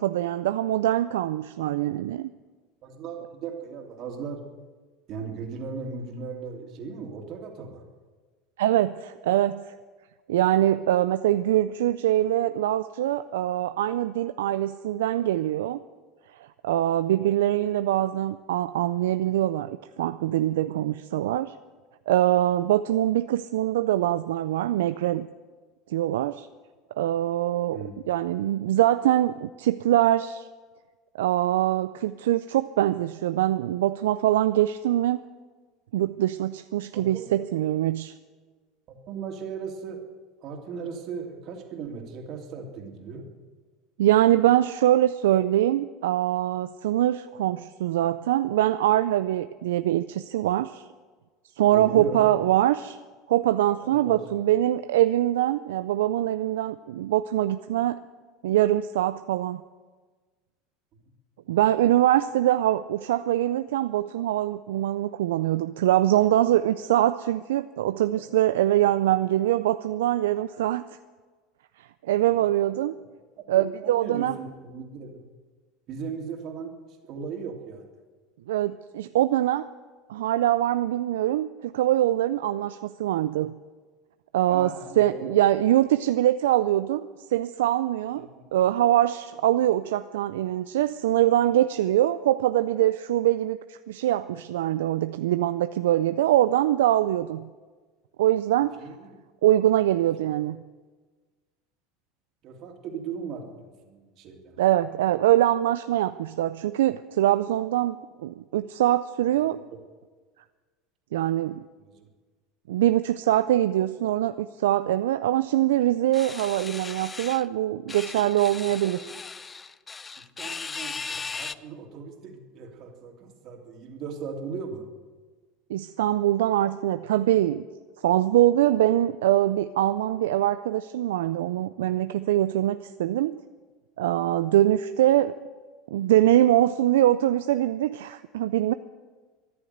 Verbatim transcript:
Avrupa'da yani daha modern kalmışlar yani. Hazlar, bir dakika ya, Hazlar yani Gürcülerle Mürcülerle şey mi, ortak ata mı? Evet, evet. Yani e, mesela Gürcüce ile Lazca e, aynı dil ailesinden geliyor. E, birbirleriyle bazen a- anlayabiliyorlar iki farklı dilde konuşsalar. E, Batum'un bir kısmında da Lazlar var, Megrel diyorlar. E, Hmm. Yani zaten tipler, e, kültür çok benzeşiyor. Ben Batum'a falan geçtim mi yurt dışına çıkmış gibi Batum'la şey, hissetmiyorum hiç. Batum'la şey arası, Artvin arası kaç kilometre, kaç saatte gidiliyor? Yani ben şöyle söyleyeyim, aa, sınır komşusu zaten. Ben Arhavi diye bir ilçesi var. Sonra Biliyorum. Hopa var. Hopa'dan sonra Ondan Batum. sonra Benim evimden, ya babamın evinden Batum'a gitme yarım saat falan. Ben üniversitede hava- uçakla gelirken Batum Havalimanı'nı kullanıyordum. Trabzon'dan sonra üç saat çünkü otobüsle eve gelmem geliyor. Batum'dan yarım saat eve varıyordum. Ee, Bir de o dönem zannediyorsun bizde, vize mize falan olayı yok yani. Evet, iş- o dönem hala var mı bilmiyorum. Türk Hava Yolları'nın anlaşması vardı. Ee, Ha, se- doğru. yani yurt içi bileti alıyordun, seni salmıyor. Ee, Havaş alıyor uçaktan inince, sınırdan geçiriyor. Hopa'da bir de şube gibi küçük bir şey yapmışlardı oradaki limandaki bölgede. Oradan dağılıyordun. O yüzden Şey mi? uyguna geliyordu Şey, yani. de facto bir durum vardı diyorsun yani şeyde. Evet, evet öyle anlaşma yapmışlar. Çünkü Trabzon'dan üç saat sürüyor. Yani bir buçuk saate gidiyorsun oradan üç saat eve. Ama şimdi Rize'ye havalimanı yaptılar. Bu geçerli olmayabilir. İstanbul'dan Artvin'e otobüste gitmeye kalksan kaç saatte? yirmi dört saat buluyor mu? İstanbul'dan Artvin'e tabii fazla oluyor. Benim e, bir Alman bir ev arkadaşım vardı. Onu memlekete götürmek istedim. E, Dönüşte deneyim olsun diye otobüse bindik. Binmek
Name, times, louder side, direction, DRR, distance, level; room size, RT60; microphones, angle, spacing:
voice 1, 0.0-2.3 8.6-9.6 10.3-15.8 16.6-21.5 22.1-25.3 25.9-26.5 27.0-27.8 28.1-30.5 31.2-35.2 35.9-38.1 44.0-50.8 51.6-53.0 53.3-58.0 58.4-59.6 61.5-70.8 72.0-72.9 73.5-74.4 78.5-79.7 80.1-83.6 84.3-97.5 98.2-98.8 99.4-100.6 104.6-108.0 108.2-109.6 111.1-111.6 112.7-119.0 125.7-127.6 128.0-133.4 134.0-135.4 135.9-138.7, right 13 dB, 80° right, 12 dB, 0.3 m, -23 dB
voice 2, 2.8-4.4 5.1-7.8 27.7-28.0 36.9-37.5 38.9-40.0 40.4-43.3 51.7-52.3 53.8-54.2 61.0-61.1 68.1-68.2 72.3-72.4 73.4-75.2 75.9-76.7 77.0-77.9 84.5-85.3 88.1-88.6 98.7-99.2 100.2-100.3 102.4-104.6 109.3-109.6 111.8-112.1 118.8-119.1 120.2-124.9, right 5 dB, 55° right, 3 dB, 2.7 m, -38 dB
sound 1, 116.1-117.5 117.9-121.5, left 4 dB, 25° left, 0.5 m, -37 dB
14.0 x 11.0 x 7.9 m, 1.4 s
hypercardioid pair, 85°, 0 cm